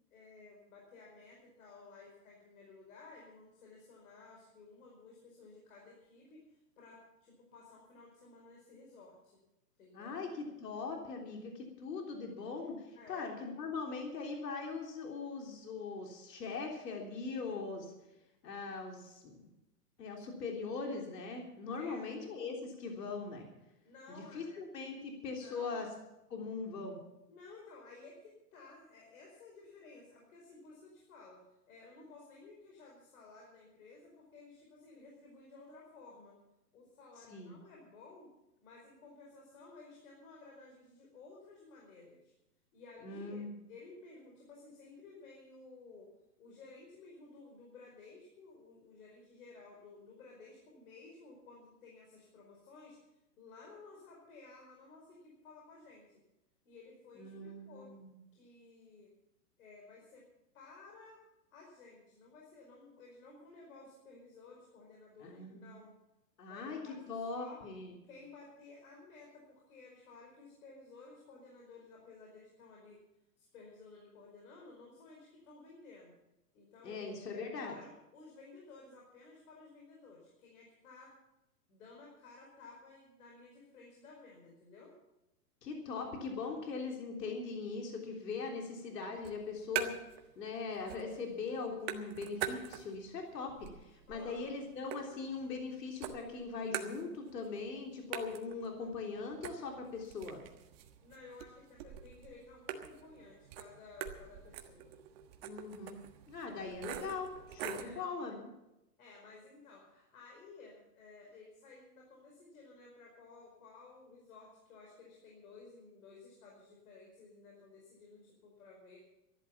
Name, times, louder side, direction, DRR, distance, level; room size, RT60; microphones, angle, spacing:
voice 1, 0.1-9.4 9.8-10.2 12.9-13.4 21.7-22.3 23.8-25.0 25.3-25.7 27.3-36.4 36.7-38.3 38.6-42.3 42.7-43.4 43.7-46.1 46.4-56.2 56.6-57.9 58.3-59.1 59.6-60.2 60.5-61.2 61.5-65.9 66.5-67.6 68.0-73.0 73.4-76.1 76.5-81.1 81.7-84.9 94.1-94.4 101.0-105.0 107.8-108.1 109.0-119.0, left 3 dB, 60° left, -1 dB, 4.9 m, -55 dB
voice 2, 9.9-12.8 13.1-17.9 18.4-19.4 20.0-23.5 24.1-25.9 26.3-27.0 37.3-37.5 43.0-43.5 57.2-58.1 65.2-65.8 66.4-67.9 76.8-77.7 85.6-90.0 90.4-100.4 105.4-106.0 106.3-108.5, left 4 dB, 80° left, 2 dB, 3.6 m, -41 dB
sound 1, 89.2-90.2 90.5-91.2 91.5-93.1 93.5-95.7 96.0-97.5 97.7-97.8 98.1-108.0, right 10 dB, 40° right, 1.4 m, -44 dB
14.0 x 11.5 x 7.1 m, 0.94 s
hypercardioid pair, 150°, 48 cm